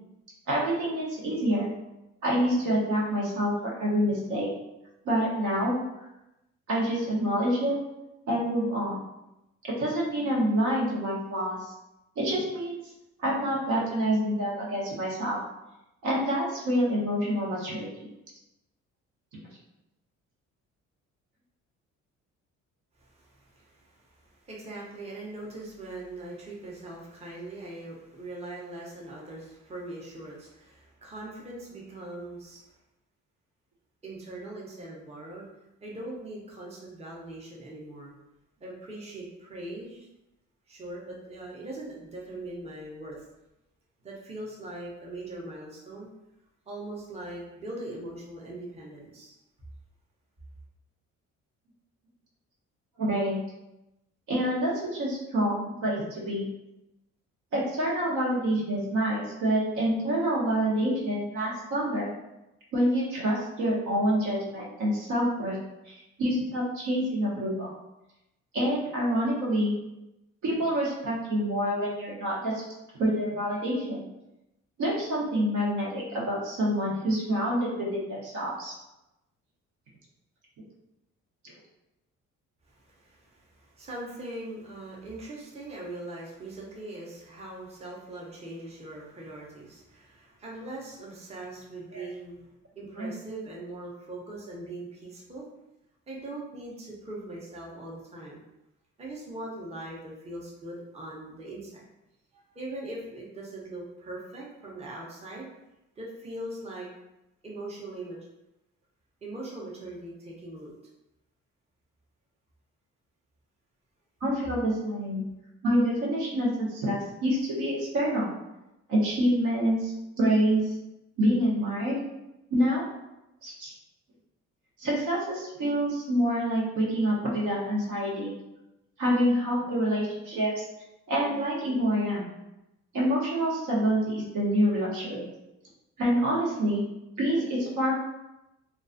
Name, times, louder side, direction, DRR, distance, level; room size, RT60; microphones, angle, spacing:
voice 1, 0.5-1.7 2.2-4.5 5.0-5.8 6.7-7.8 8.3-9.0 9.6-11.6 12.2-12.8 13.2-15.4 16.0-18.1 53.0-53.4 54.3-56.5 57.5-62.1 62.7-65.6 66.2-67.7 68.5-69.8 70.4-72.5 73.0-74.0 74.8-78.7 91.9-92.0 93.0-93.1 114.2-115.2 115.6-118.3 118.9-120.6 121.2-122.0 122.5-122.8 123.4-123.7 124.8-128.3 129.0-130.6 131.1-132.2 132.9-135.2 136.0-136.8 137.2-137.9, equal, 80° right, -5 dB, 0.9 m, -27 dB
voice 2, 23.0-32.6 34.0-35.5 35.8-38.1 38.6-40.1 40.7-43.2 44.0-46.1 46.7-49.3 82.7-92.4 92.8-95.5 96.1-98.4 99.0-101.8 102.3-105.5 106.0-106.9 107.4-108.2 109.2-110.7, right 2 dB, 20° right, -4 dB, 0.6 m, -41 dB
2.3 x 2.2 x 2.5 m, 0.93 s
cardioid pair, 90°, 30 cm